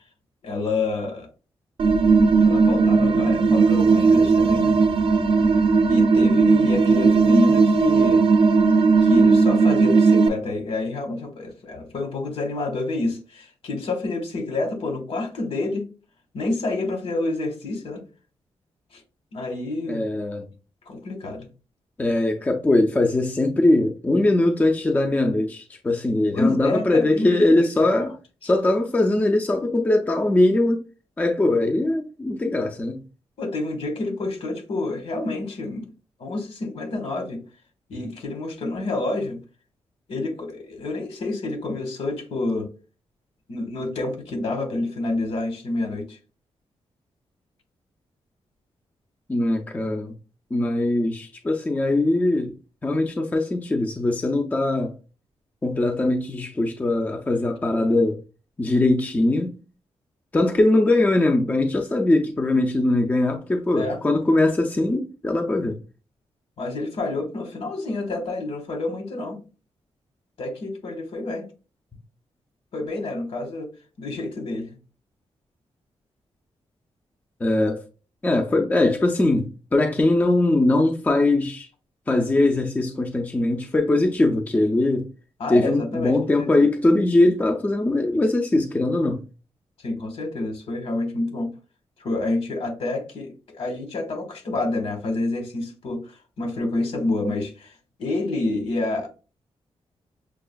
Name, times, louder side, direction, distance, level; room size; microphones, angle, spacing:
voice 1, 0.4-1.3 2.4-4.7 5.8-8.3 9.0-15.9 16.3-18.0 18.9-19.0 19.3-20.1 20.9-21.5 26.3-27.9 33.4-35.9 36.2-37.4 37.9-39.4 40.1-42.7 43.5-46.2 63.7-64.0 66.6-69.4 70.4-71.4 72.7-73.7 74.0-74.7 85.4-86.5 89.8-91.5 92.0-99.1, left 2 dB, 65° left, 1.3 m, -28 dB
sound 1, 1.8-10.3, right 4 dB, 55° right, 0.5 m, -17 dB
voice 2, 19.9-20.5 22.0-28.2 28.4-30.8 31.2-33.0 49.3-50.1 50.5-52.5 52.8-54.9 55.6-58.2 58.6-59.6 60.3-65.8 77.4-77.8 78.2-81.7 82.1-85.1 85.5-89.2, left 2 dB, 15° left, 0.4 m, -21 dB
6.4 x 2.3 x 2.2 m
wide cardioid pair, 170°, 11 cm